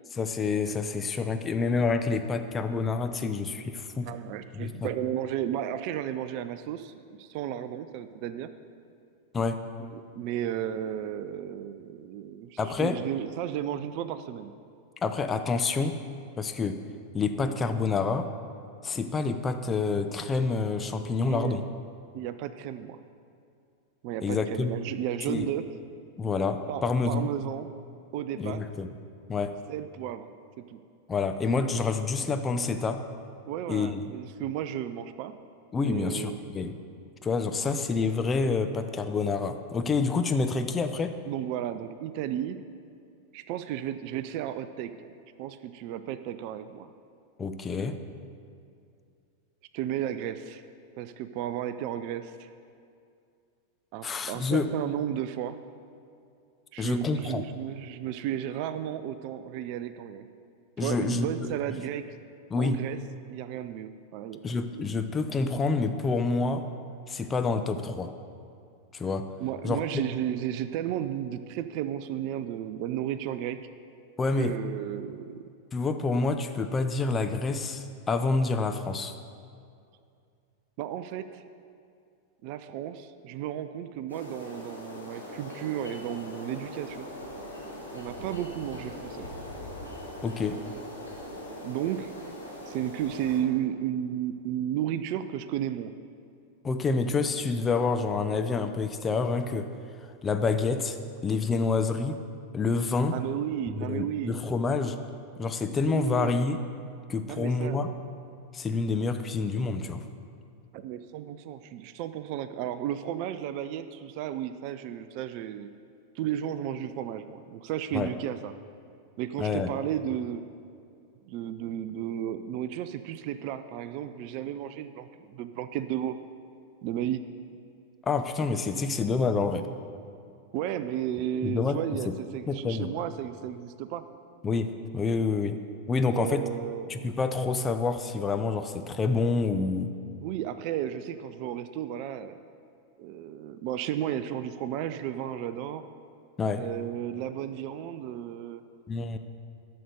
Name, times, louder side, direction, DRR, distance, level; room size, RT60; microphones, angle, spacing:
voice 1, 0.1-4.1 4.5-4.9 9.3-9.6 12.6-13.0 15.0-16.0 16.4-16.8 17.1-18.3 18.8-21.6 24.2-24.7 25.3-25.5 26.2-27.3 28.4-28.9 29.3-29.5 31.1-33.0 33.7-34.0 35.7-36.8 37.2-41.2 47.4-48.0 54.0-54.7 56.8-57.4 60.8-61.5 62.5-62.8 64.4-66.7 67.1-68.1 68.9-69.3 69.6-70.0 74.2-74.5 75.7-79.1 90.2-90.6 96.6-99.7 100.2-101.0 101.2-102.2 102.5-103.2 103.7-105.0 105.4-106.6 107.1-107.9 108.5-110.1 117.9-118.1 119.4-119.7 128.1-129.7 131.4-131.8 132.1-132.2 132.5-132.9 134.4-135.6 135.9-136.5 136.9-139.9 146.4-146.6 148.9-149.2, left 4 dB, 20° left, 7 dB, 0.6 m, -28 dB
voice 2, 4.0-8.5 9.9-14.5 21.2-21.6 22.1-23.0 24.0-25.6 26.7-27.7 28.1-28.6 29.7-30.3 30.6-30.8 33.5-35.3 35.8-36.5 41.3-42.6 43.3-45.1 45.4-46.9 49.7-50.6 51.0-52.5 53.9-55.6 56.7-60.2 60.8-62.1 62.6-63.0 63.3-64.4 69.4-73.6 74.4-75.4 80.8-81.4 82.4-87.1 87.9-89.3 91.6-92.1 92.7-95.9 103.1-104.4 105.9-106.3 107.3-107.9 110.7-115.7 116.2-118.5 119.2-120.4 121.2-126.1 126.8-127.2 130.5-134.0 136.1-137.1 140.2-142.4 143.0-145.8 146.6-148.6, right 11 dB, 45° right, 12 dB, 0.4 m, -33 dB
sound 1, 84.1-93.4, left 1 dB, 85° left, 2.3 m, -41 dB
12.5 x 6.6 x 5.2 m, 2.4 s
figure-of-eight pair, 90°, 0 cm